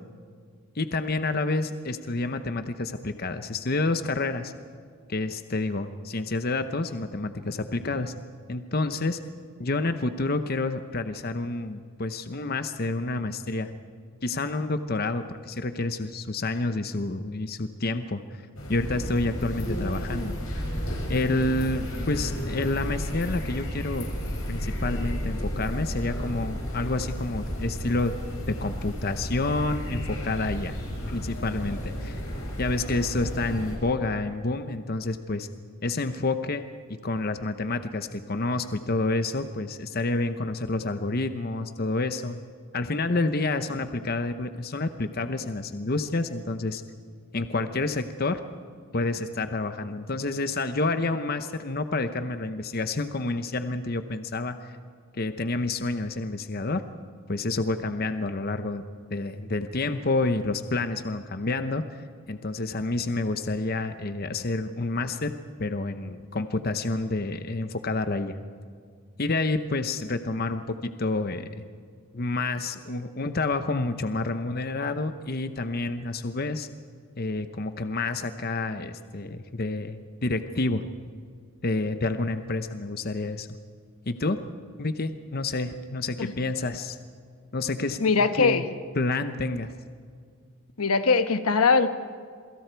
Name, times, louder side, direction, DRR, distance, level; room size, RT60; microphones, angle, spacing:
voice 1, 0.7-4.5 5.1-8.1 8.5-9.2 9.6-13.7 14.2-18.4 18.7-20.4 21.1-24.1 24.5-28.1 28.5-30.8 31.1-32.2 32.6-35.5 35.8-36.7 37.0-42.4 42.7-46.8 47.3-48.4 48.9-54.8 55.1-56.8 57.3-58.8 59.1-62.0 62.3-68.3 69.2-71.5 72.1-76.7 77.2-80.9 81.6-83.5 84.1-84.4 84.8-87.0 87.5-88.7 88.9-89.7, left 2 dB, 45° left, 9 dB, 0.8 m, -29 dB
sound 1, 18.6-33.8, equal, 65° left, 6.5 m, -32 dB
voice 2, 88.0-88.6 90.8-91.9, left 4 dB, 85° left, 9 dB, 1.2 m, -21 dB
27.5 x 24.0 x 4.6 m, 2.1 s
head